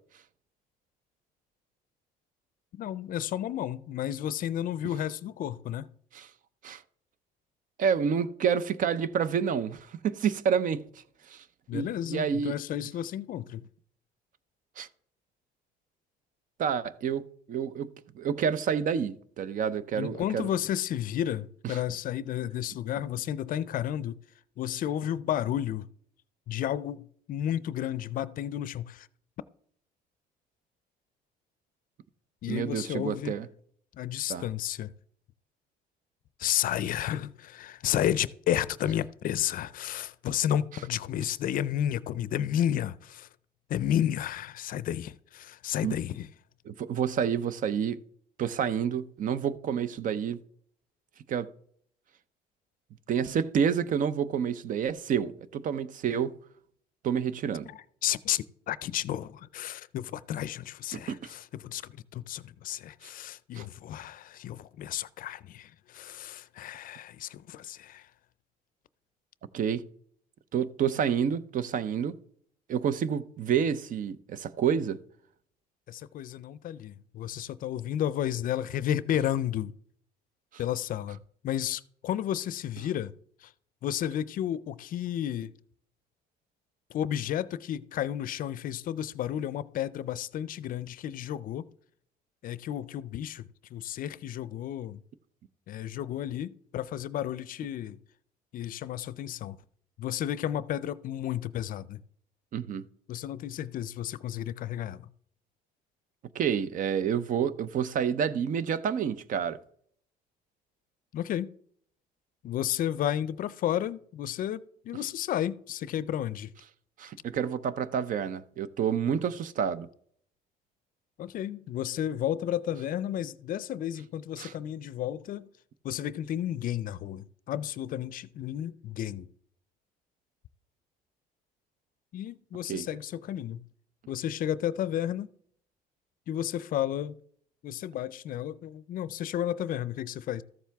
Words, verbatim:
Não, é só uma mão, mas você ainda não viu o resto do corpo, né? É, eu não quero ficar ali pra ver, não. Sinceramente. E, e Beleza, então é aí, só isso que você encontra. tá, eu, eu, eu, eu quero sair daí, tá ligado? Eu quero, eu Enquanto quero. você se vira para sair da- desse lugar, você ainda está encarando, você ouve o barulho de algo muito grande batendo no chão. E aí Meu Deus, você chegou ouve até. a Tá. distância. Saia. Saia de perto da minha presa. Você não pode comer isso daí. É minha comida. É minha. É minha. Sai daí. Sai daí. Eu vou vou sair, vou sair. Tô saindo. Não vou comer isso daí. Fica. Tenha certeza que eu não vou comer isso daí. É seu. É totalmente seu. Tô me retirando. Se você tá aqui de novo, eu vou atrás de onde você é. Eu vou descobrir tudo sobre você. E eu vou. E eu vou comer a sua carne. É isso que eu vou fazer. Ok? Tô, tô saindo, tô saindo. Eu consigo ver esse, essa coisa? Essa coisa não tá ali. Você só tá ouvindo a voz dela reverberando pela sala. Mas quando você se vira, você vê que o, o que o objeto que caiu no chão e fez todo esse barulho é uma pedra bastante grande que ele jogou. É que o, que o bicho, que o ser que jogou, é, jogou ali para fazer barulho e, te, e chamar sua atenção. Você vê que é uma pedra muito pesada. Uhum. Você não tem certeza se você conseguiria carregar ela. Ok, é, eu vou, eu vou sair dali imediatamente, cara. Ok. Você vai indo pra fora, você e você sai. Você quer ir pra onde? Eu quero voltar pra taverna. Eu tô muito assustado. Ok. Você volta pra taverna, mas dessa vez, enquanto você caminha de volta, você vê que não tem ninguém na rua. Absolutamente ninguém. E Ok. você segue o seu caminho. Você chega até a taverna e você fala, você bate nela. Não, você chegou na taverna, o que que você faz?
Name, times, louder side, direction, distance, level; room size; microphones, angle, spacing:
voice 1, 2.7-5.9 11.7-13.6 20.0-24.2 24.6-25.9 26.5-29.1 32.4-33.4 34.0-34.9 36.4-43.3 43.7-46.3 58.0-68.1 75.9-79.7 80.6-83.1 83.4-83.5 83.8-85.5 86.9-91.7 92.4-95.0 95.7-98.0 98.5-99.6 100.0-102.0 103.1-105.1 111.1-111.5 112.4-116.5 121.2-125.5 125.8-129.3 132.1-133.6 134.1-135.3 136.3-137.2 137.6-140.4, left 11 dB, 55° left, 0.5 m, -32 dB
voice 2, 7.8-10.9 11.3-11.4 11.7-12.5 14.8-14.9 16.6-20.5 32.5-33.5 34.3-34.4 45.8-46.0 46.7-48.0 48.4-50.4 51.3-51.5 53.1-56.4 57.0-57.7 60.9-61.3 63.5-63.6 69.5-69.8 70.5-72.2 72.7-75.0 102.5-102.9 106.3-109.6 117.0-119.9 124.4-124.5 132.7-132.9, right 7 dB, 50° right, 0.6 m, -29 dB
13.5 x 7.2 x 3.5 m
cardioid pair, 110°, 17 cm